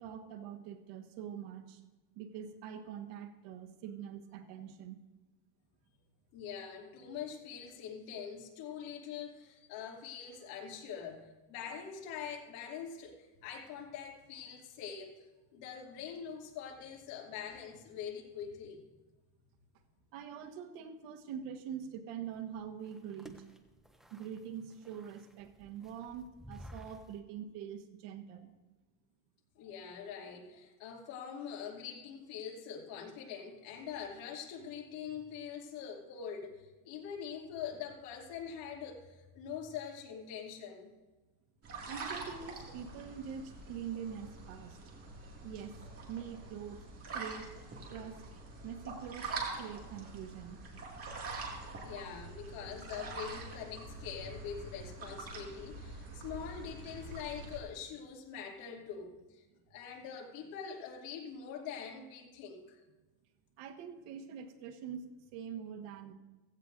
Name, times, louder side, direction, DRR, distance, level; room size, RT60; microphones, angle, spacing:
voice 1, 0.0-1.8 2.2-5.0 20.1-23.5 24.1-28.5 41.8-44.8 45.4-45.8 46.1-46.8 47.1-47.5 47.8-48.2 48.6-50.6 56.1-56.2 63.6-66.1, right 8 dB, 85° right, 4 dB, 1.5 m, -44 dB
voice 2, 6.3-18.9 29.6-40.9 51.8-59.4 59.7-62.8, left 7 dB, 80° left, 0 dB, 2.7 m, -44 dB
sound 1, 22.3-27.2, equal, ahead, 0.4 m, -55 dB
sound 2, 41.6-57.6, right 3 dB, 25° right, 2.2 m, -45 dB
15.5 x 15.5 x 2.6 m, 1.2 s
cardioid pair, 170°, 50 cm